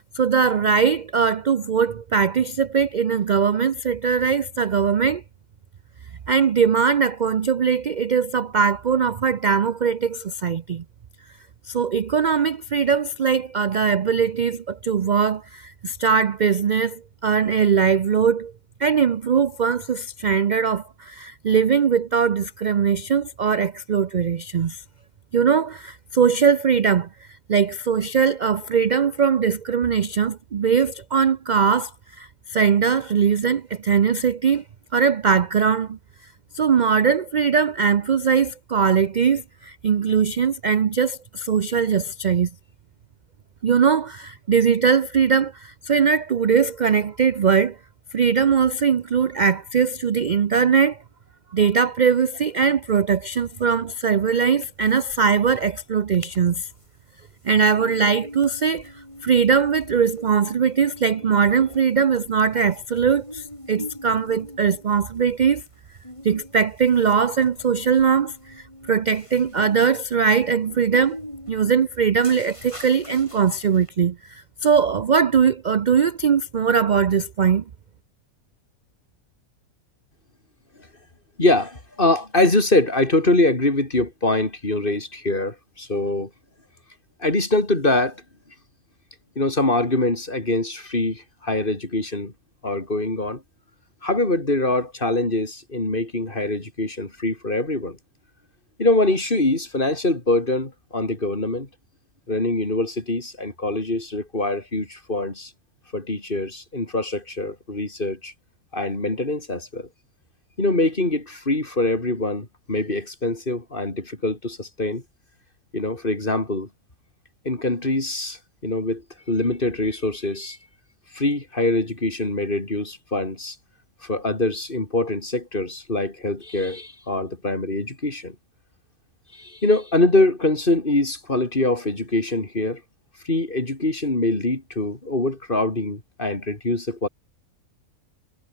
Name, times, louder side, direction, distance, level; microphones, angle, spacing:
voice 1, 0.1-5.2 6.3-10.8 11.7-18.5 18.8-24.8 25.3-27.1 27.5-31.9 32.2-34.6 34.9-36.0 36.5-42.5 43.6-47.8 48.1-51.0 51.5-56.7 57.4-58.9 59.2-65.6 66.2-68.3 68.9-71.2 71.5-77.6, right 6 dB, 55° right, 0.5 m, -20 dB
sound 1, 54.6-55.2 55.5-55.6 56.0-56.4 56.8-73.9, left 1 dB, 20° left, 6.4 m, -42 dB
voice 2, 81.4-86.3 87.2-88.2 89.4-92.3 92.6-93.4 94.0-98.0 98.8-101.7 102.3-105.5 105.9-108.3 108.7-109.9 110.6-115.0 115.7-116.7 117.4-119.0 119.3-120.6 121.1-123.6 124.0-128.4 129.3-132.8 133.2-137.1, left 2 dB, 35° left, 4.1 m, -23 dB
omnidirectional pair, 1.5 m